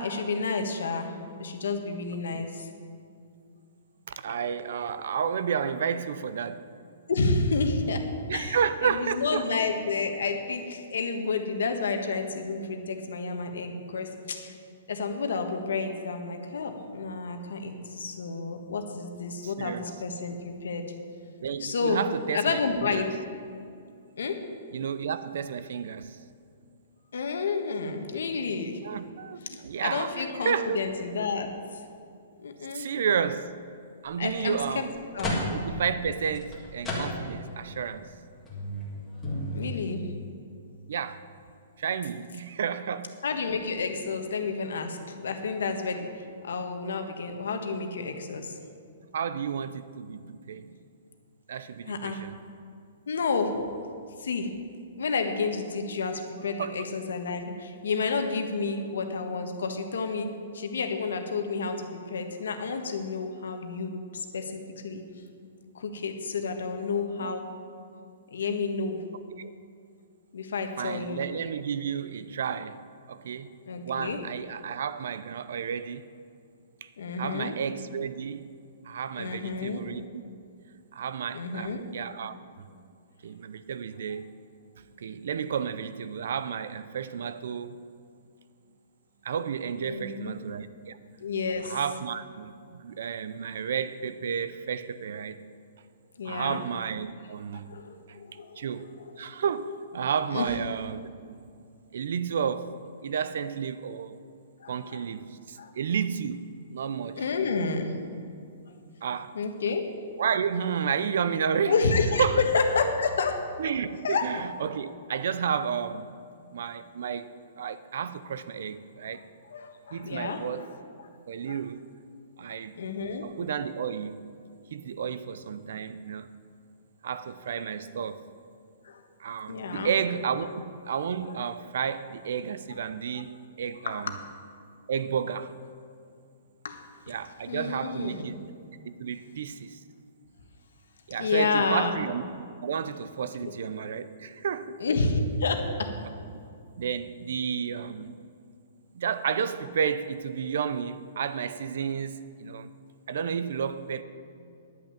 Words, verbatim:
It should be nice, Sha. It should just be really nice. I uh, I'll, maybe I'll invite you for that. Yeah. If it's not nice, then I think anybody. That's why I try to protect my yam and egg because there's some people that will prepare it. And I'm like, oh, nah, I can't eat. So what is this? What have this Serious. person prepared? Then you have to So I test my don't even buy fingers. it. Hmm? You know, you have to test my fingers. Mm, really? I don't Yeah. feel confident in that. Serious. I'm I, giving you I'm um skeptical. fifty-five percent and confidence assurance. Really? Yeah. Try me. How do you make your exos? Let me even ask. I think that's when I'll now begin. How do you make your exos? How do you want it to be prepared? That should be the question. Uh-uh. No. See, when I begin to teach you how to prepare the exos I like, you might not give me what I want because you tell me, she be the one that told me how to prepare it. Now I want to know how you specifically cook it so that I'll know how, let me know before I tell Fine. Let, let me you. give you a try. Okay. One, I Okay. I have my ground oil ready. I have my eggs Mm-hmm. ready. I have my vegetable ready. Mm-hmm. I have my uh, yeah. Mm-hmm. Um, okay, my vegetable is there. Okay, let me call my vegetable. I have my uh, fresh tomato. I hope you enjoy fresh tomato, right? Yeah. I have Yes. my uh, my red pepper, fresh pepper, right? I have my Yeah. um chill. I have my uh, a little of either scent leaf or pumpkin leaves. A little, not much. Ah, Okay. why are you? Hmm, are you yummy already? Okay, I just have um my my I I have to crush my egg, right? Heat my pot Yeah. for a little. I I put down the oil, heat the oil for some time, you know. I have to fry my stuff. Um, the egg I Yeah. won't I won't uh, fry the egg as if I'm doing egg um egg burger. Yeah, I just have to make it it to be pieces. Yeah, so it will pass through your mouth. Yeah. I don't want you to force it into your mouth, right? Then the um, just I just prepared it to be yummy. Add my seasons, you know. I don't know if you love pep.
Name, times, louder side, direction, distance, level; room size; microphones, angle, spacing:
voice 1, 0.0-2.7 7.1-8.0 8.3-14.5 14.9-20.8 21.6-22.0 22.3-23.1 24.2-24.4 27.1-28.8 29.8-31.5 32.4-32.9 34.2-34.6 35.1-35.3 39.5-40.1 43.2-46.1 46.4-48.6 51.9-52.2 53.1-53.6 54.2-54.5 55.0-60.3 60.5-65.0 65.7-67.4 68.3-69.0 70.3-71.2 73.7-74.2 77.0-77.5 79.2-79.8 81.3-81.8 89.8-90.3 91.2-91.8 96.2-96.6 97.7-98.7 99.0-99.3 100.3-100.5 104.6-105.0 105.6-105.7 107.2-107.9 109.3-109.9 111.7-112.3 112.5-113.6 114.0-114.2 119.1-119.2 119.5-120.7 121.4-121.6 122.4-123.2 128.8-129.0 129.5-129.9 133.1-133.2 133.8-134.0 136.6-136.8 137.5-138.3 141.2-142.0 143.4-143.5 144.8-145.9, left 4 dB, 90° left, 1.4 m, -30 dB
voice 2, 4.2-6.6 8.3-9.5 19.4-19.9 21.4-23.1 24.7-26.2 28.8-30.9 32.7-33.5 34.0-35.0 35.5-38.1 40.9-41.2 41.8-43.2 49.1-50.8 51.5-52.4 56.6-56.8 67.2-67.3 69.4-69.5 70.8-72.8 73.1-73.5 73.8-76.0 76.8-76.9 77.2-78.5 78.8-80.0 80.9-82.7 83.2-84.3 85.0-87.7 89.2-91.0 91.6-95.4 96.2-97.7 98.5-98.9 99.2-101.4 101.9-104.2 104.7-107.2 109.0-109.4 110.2-111.8 112.2-112.4 113.6-116.1 116.5-117.3 117.6-119.2 119.9-120.6 121.3-121.8 122.4-122.7 123.2-124.2 124.7-126.3 127.0-128.3 129.2-134.1 134.9-135.5 137.1-138.3 138.8-139.8 141.1-142.2 142.6-144.8 146.3-146.4 146.7-148.2 148.9-152.7 153.1-154.0, right 7 dB, 60° right, 0.5 m, -31 dB
sound 1, 34.1-34.3 34.8-37.5 38.0-38.1 38.5-39.7, equal, 10° left, 1.8 m, -33 dB
10.5 x 6.0 x 8.4 m
hypercardioid pair, 175°, 0 cm